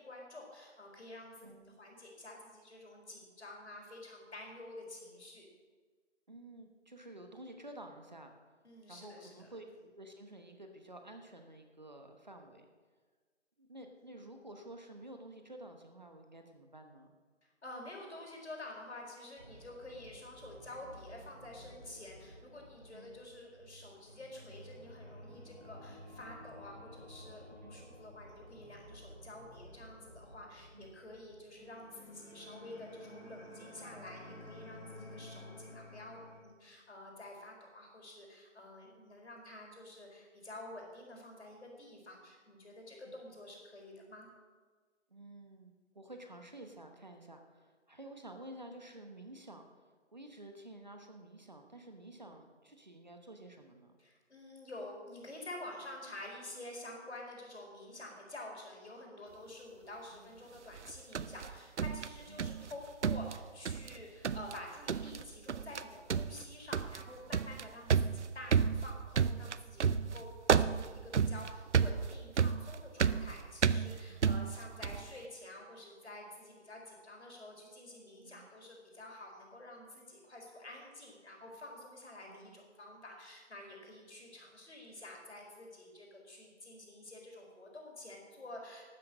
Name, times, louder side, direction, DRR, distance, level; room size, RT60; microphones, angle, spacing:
voice 1, 0.0-5.5 8.6-9.5 17.4-44.3 54.0-88.8, left 1 dB, 60° left, 0 dB, 4.2 m, -49 dB
voice 2, 1.4-1.8 6.3-8.3 8.9-12.7 13.6-17.1 22.9-23.2 27.5-27.9 30.7-31.0 35.0-35.6 43.0-43.1 45.1-53.9 60.1-60.3 62.3-62.6 74.1-74.4 78.2-78.5 82.3-82.6, right 1 dB, 35° right, 5 dB, 1.0 m, -52 dB
sound 1, 19.4-36.4, left 1 dB, 5° right, 3.7 m, -53 dB
sound 2, 60.8-62.7 63.0-64.0 64.2-64.6 64.9-65.2 65.5-65.8 66.1-75.1, right 6 dB, 70° right, 0.6 m, -32 dB
12.5 x 9.1 x 6.4 m, 1.5 s
figure-of-eight pair, 175°, 37 cm